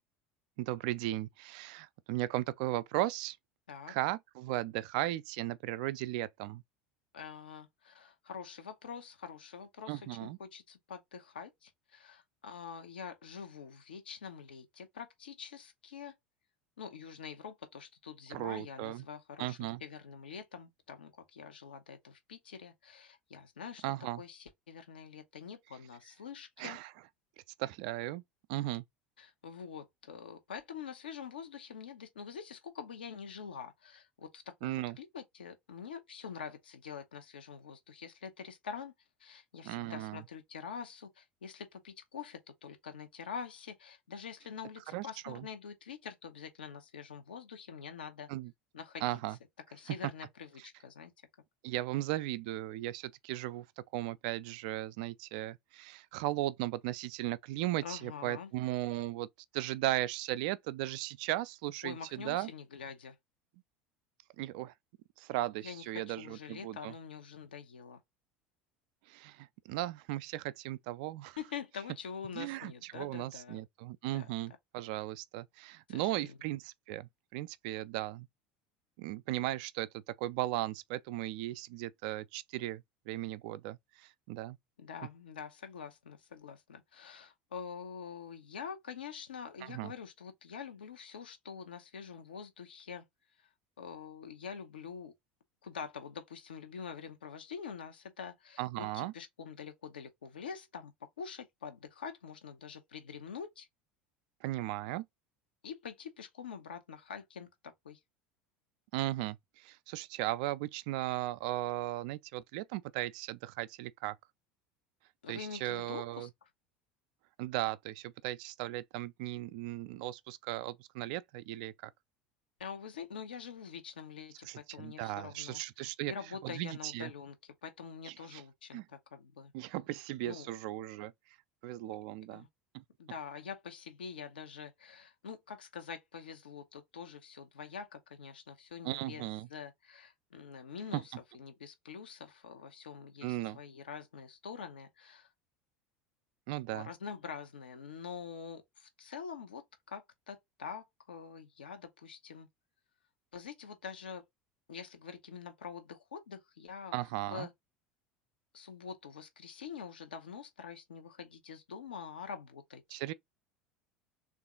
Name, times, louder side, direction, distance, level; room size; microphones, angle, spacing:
voice 1, 0.6-3.4 3.9-6.6 9.9-10.4 18.3-19.0 19.4-19.8 23.8-24.2 26.6-26.9 27.6-28.2 28.5-28.8 34.6-35.0 39.6-40.2 44.9-45.5 48.3-48.5 49.0-49.4 49.9-50.0 51.6-53.7 53.9-59.3 59.5-62.5 64.4-64.7 65.2-66.9 69.1-71.4 72.3-78.3 79.0-84.6 89.6-89.9 98.6-99.1 104.4-105.1 108.9-114.2 115.3-116.3 117.4-121.9 124.5-126.1 126.4-127.1 128.3-128.4 128.7-128.8 129.5-131.1 131.6-132.5 132.7-132.8 138.8-139.5 140.9-141.0 143.2-143.6 146.5-146.9 156.9-157.5 162.9-163.1, right 16 dB, 60° right, 0.4 m, -36 dB
voice 2, 7.1-16.2 16.8-26.8 29.2-38.9 39.2-48.3 48.7-49.2 49.7-51.1 57.8-58.5 61.8-63.2 65.6-68.0 71.4-73.6 74.1-74.3 75.9-76.4 84.8-93.0 93.4-93.5 93.8-95.1 95.6-103.7 105.6-107.5 107.8-108.0 115.2-116.3 122.6-129.5 130.2-130.5 132.3-132.5 133.0-145.3 146.7-152.5 153.3-154.2 154.7-156.9 157.3-157.5 158.5-163.0, left 6 dB, 75° left, 0.8 m, -46 dB
3.6 x 2.5 x 3.6 m
figure-of-eight pair, 75°, 5 cm